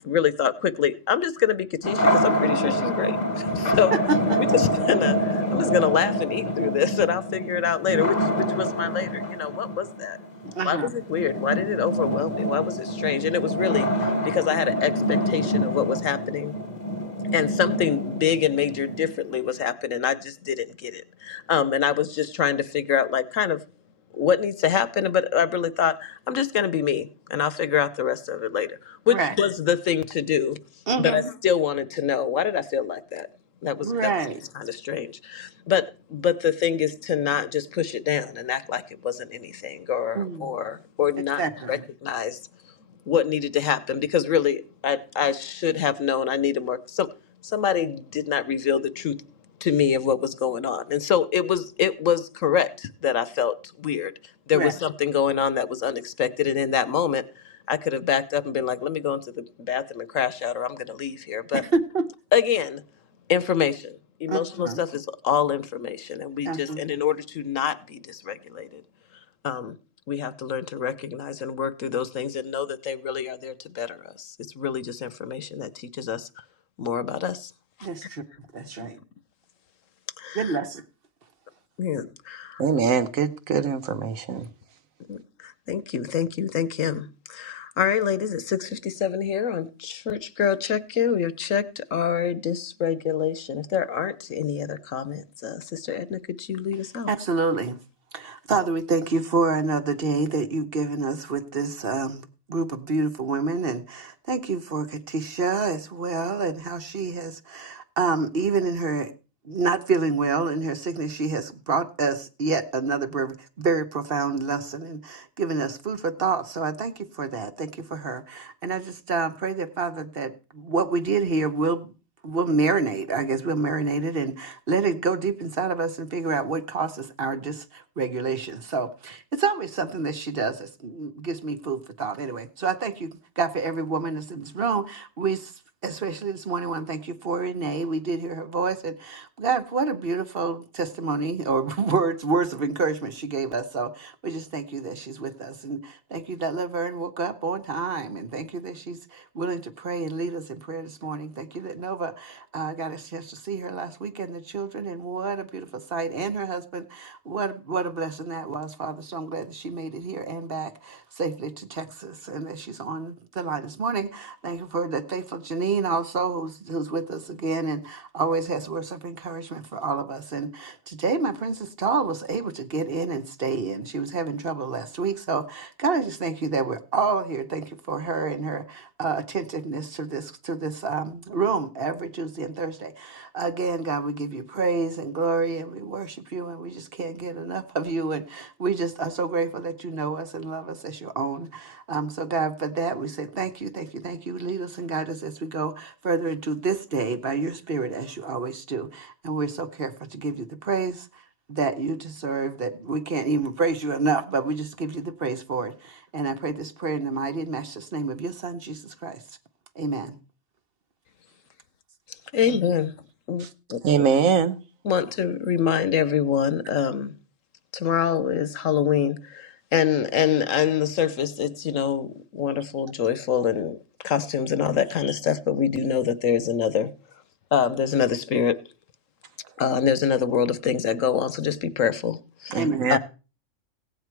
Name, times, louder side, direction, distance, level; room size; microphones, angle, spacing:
voice 1, 0.0-3.9 4.5-10.2 10.6-13.9 14.2-16.6 17.3-23.6 24.1-30.6 31.0-33.3 33.6-34.1 34.5-41.4 41.7-42.4 43.1-47.1 47.4-49.2 49.6-54.1 54.5-61.6 62.3-62.8 63.3-68.8 69.4-69.8 70.1-76.4 76.8-77.5 78.8-78.9 80.2-80.5 81.8-82.6 85.1-97.1 212.3-212.9 213.3-213.8 214.8-217.1 217.7-226.9 227.5-228.6 229.6-233.0, left 8 dB, 70° left, 1.2 m, -25 dB
sound 1, 1.8-19.6, equal, 35° left, 0.9 m, -26 dB
voice 2, 3.9-4.4 10.5-10.9 29.1-29.3 30.9-31.3 33.8-34.4 40.1-40.5 41.4-41.8 54.5-54.7 61.7-62.1 64.3-64.8 66.4-66.8 77.8-78.2 78.5-79.0 80.3-80.8 97.1-97.8 98.1-109.1 109.4-121.9 122.2-135.5 135.8-201.2 201.5-209.2 209.8-210.2 232.6-232.9, right 4 dB, 45° right, 1.1 m, -28 dB
voice 3, 82.6-84.5 213.4-213.5 213.8-214.5 232.5-233.0, right 6 dB, 75° right, 1.3 m, -22 dB
16.5 x 9.0 x 4.6 m
omnidirectional pair, 1.4 m